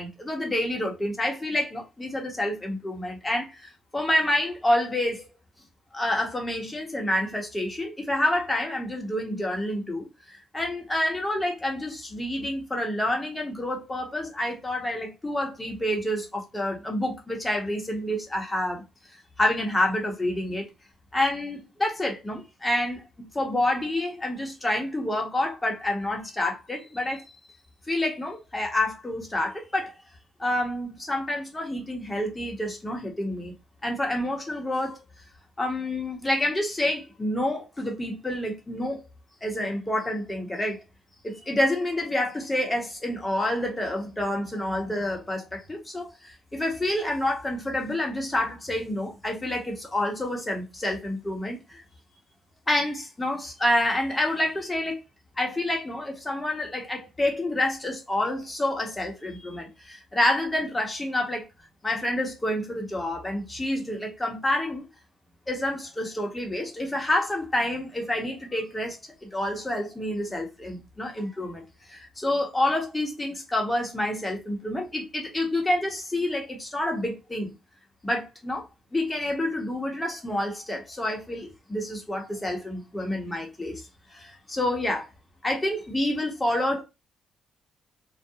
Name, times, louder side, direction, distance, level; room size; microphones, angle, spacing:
voice 1, 0.0-5.3 5.9-18.8 19.4-20.7 21.1-23.0 23.3-27.2 27.9-29.9 30.4-33.5 33.8-35.0 35.6-39.0 39.4-40.8 41.2-51.8 52.7-55.0 55.4-61.5 61.8-64.8 65.5-69.0 69.3-71.6 71.9-77.5 78.0-78.7 78.9-83.8 84.1-85.1 85.4-86.8, left 1 dB, 15° left, 1.0 m, -28 dB
2.3 x 2.1 x 2.7 m
cardioid pair, 90°, 0 cm